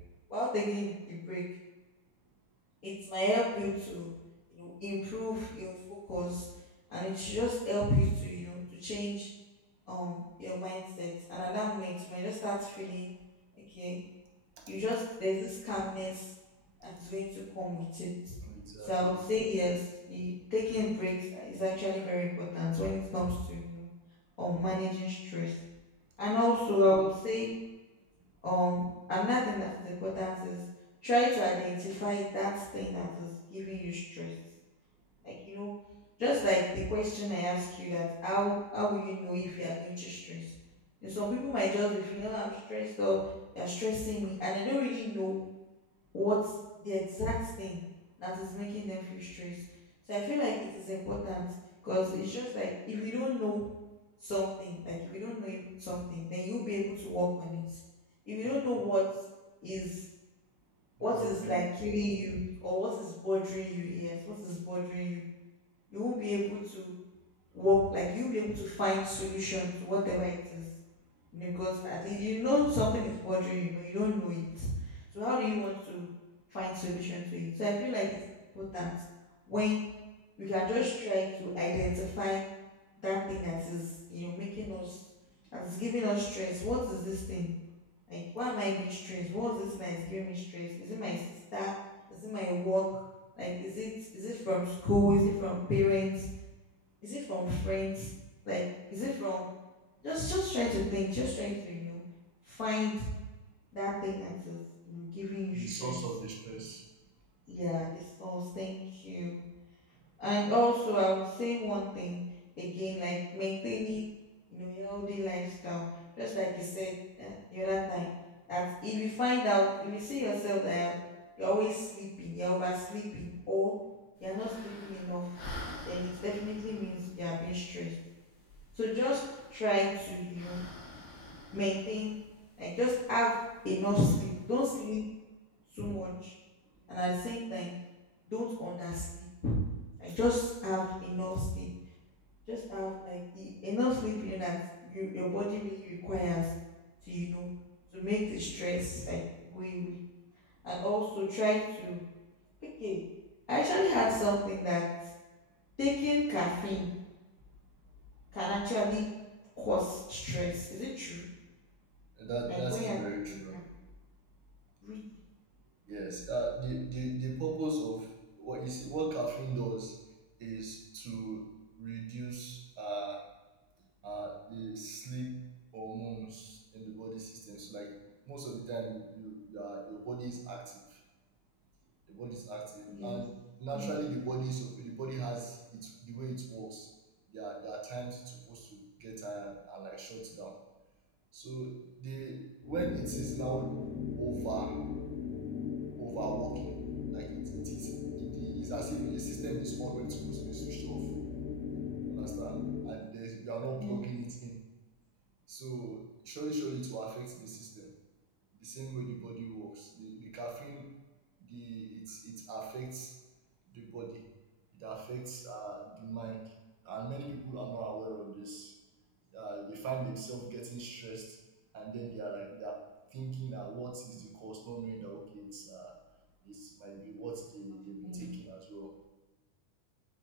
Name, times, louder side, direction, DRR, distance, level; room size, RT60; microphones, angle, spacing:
voice 1, 0.3-1.4 2.8-4.1 4.5-5.7 6.1-6.4 6.9-9.3 9.9-13.1 13.7-14.0 14.7-16.3 16.8-18.3 18.9-23.9 24.4-25.5 26.2-27.5 28.4-28.8 29.1-30.6 31.0-34.3 35.2-35.7 36.2-40.4 41.0-43.2 43.5-45.4 46.1-46.5 46.8-47.8 48.2-49.6 50.1-51.4 51.8-53.6 54.2-57.6 58.3-59.1 59.6-60.0 61.0-65.2 65.9-66.9 67.5-70.6 71.3-74.7 75.1-76.1 76.5-78.1 78.5-78.9 79.5-79.8 80.4-82.4 83.0-85.0 85.5-87.5 88.1-91.2 91.5-91.7 92.1-92.8 93.4-96.3 97.0-98.1 98.4-98.6 98.9-99.4 100.0-102.0 102.4-103.1 103.7-104.6 104.8-105.9 107.5-109.4 110.2-112.2 112.6-114.1 114.5-115.8 116.2-118.1 118.5-120.9 121.4-123.7 124.2-125.4 125.8-127.9 128.7-129.2 129.5-130.6 131.5-132.2 132.6-133.3 133.6-135.0 135.7-136.3 136.9-137.7 138.3-139.6 140.0-141.7 142.5-144.5 144.8-146.5 147.0-147.5 147.9-150.0 150.6-152.0 152.8-153.0 153.5-154.8 155.8-156.9 158.3-159.1 159.6-161.2 162.5-162.9 164.8-165.0 182.9-183.2 183.7-184.0 203.8-204.0 228.0-228.3, left 1 dB, 35° left, -10 dB, 1.6 m, -33 dB
voice 2, 18.4-19.2 21.7-21.8 58.4-58.5 61.0-61.6 105.5-106.8 140.1-140.2 162.2-163.6 165.9-169.9 170.4-171.5 171.8-173.2 174.0-175.4 175.7-177.9 178.3-181.0 182.1-183.3 183.6-186.9 187.3-190.6 191.3-193.7 194.2-194.8 196.0-196.8 197.1-197.9 198.2-201.1 202.1-202.6 202.8-204.6 205.5-207.9 208.6-210.9 211.4-213.1 213.7-214.2 214.7-216.4 216.8-218.7 219.3-221.4 221.7-222.8 223.1-225.9 226.4-228.9, right 3 dB, 60° right, 1 dB, 1.5 m, -40 dB
sound 1, 124.2-134.8, left 1 dB, 65° left, 2.9 m, -49 dB
sound 2, 192.6-203.0, left 6 dB, 85° left, 2.1 m, -38 dB
7.0 x 4.3 x 4.1 m, 1.1 s
omnidirectional pair, 3.5 m